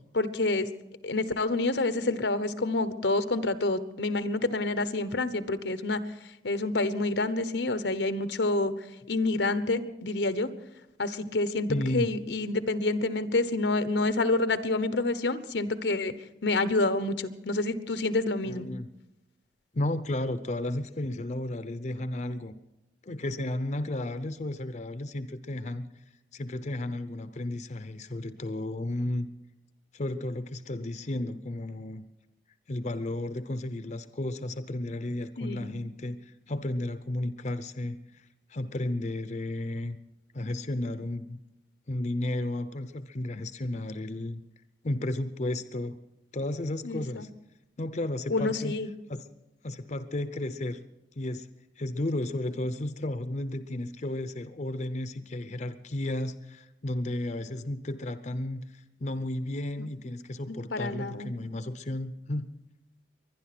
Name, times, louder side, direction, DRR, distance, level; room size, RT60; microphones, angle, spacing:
voice 1, 0.1-0.7 1.0-6.0 6.4-8.7 9.1-10.5 11.0-16.1 16.4-18.7 35.4-35.8 46.8-47.3 48.3-48.9 60.5-61.3, left 2 dB, 90° left, 12 dB, 1.1 m, -28 dB
voice 2, 11.7-12.1 18.4-18.9 19.7-22.6 23.0-25.9 26.3-29.3 29.9-32.0 32.7-40.0 40.3-41.4 41.9-44.4 44.8-46.0 46.3-47.3 47.8-48.8 49.1-49.3 49.6-50.8 51.2-51.5 51.8-62.5, left 1 dB, 40° left, 11 dB, 0.7 m, -33 dB
23.0 x 10.5 x 6.0 m, 0.95 s
head